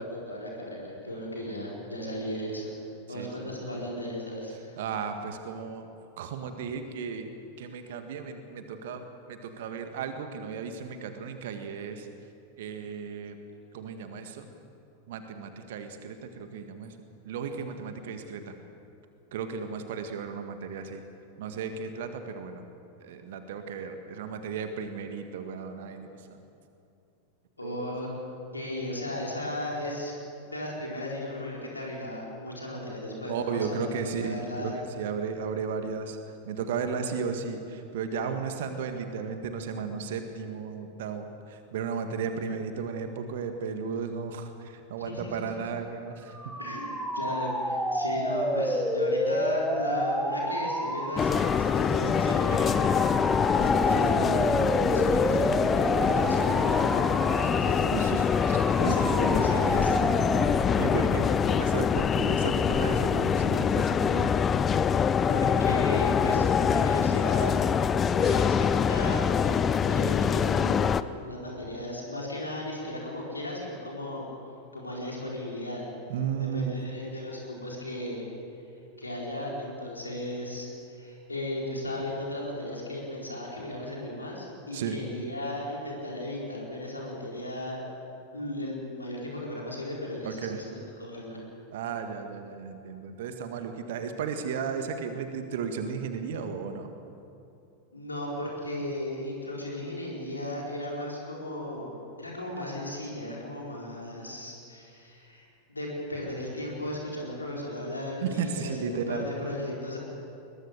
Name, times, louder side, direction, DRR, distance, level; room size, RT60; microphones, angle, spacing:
voice 1, 0.0-2.7 3.1-4.8 27.6-28.1 28.5-30.1 30.5-34.8 45.0-45.6 46.6-58.1 58.7-60.2 65.3-67.7 68.2-71.0 71.2-74.3 74.7-75.9 76.4-78.3 79.0-87.8 88.3-91.4 97.9-101.9 102.2-110.0, left 1 dB, 80° left, -3 dB, 4.5 m, -35 dB
voice 2, 3.1-3.9 4.8-5.9 6.2-7.3 7.6-12.1 12.6-13.4 13.7-14.5 15.1-17.0 17.3-18.6 19.3-21.0 21.4-22.6 23.0-26.4 27.6-27.9 33.3-36.2 36.5-46.4 57.9-58.6 60.8-64.3 76.1-76.7 84.7-85.0 90.2-90.6 91.7-96.9 108.2-109.3, right 6 dB, 55° right, 7 dB, 1.9 m, -34 dB
sound 1, 46.3-61.0, equal, 5° right, 1.8 m, -30 dB
Gare du Nord, 51.2-71.0, left 7 dB, 25° left, 0.6 m, -24 dB
21.5 x 21.0 x 6.8 m, 2.7 s
figure-of-eight pair, 90°, 0 cm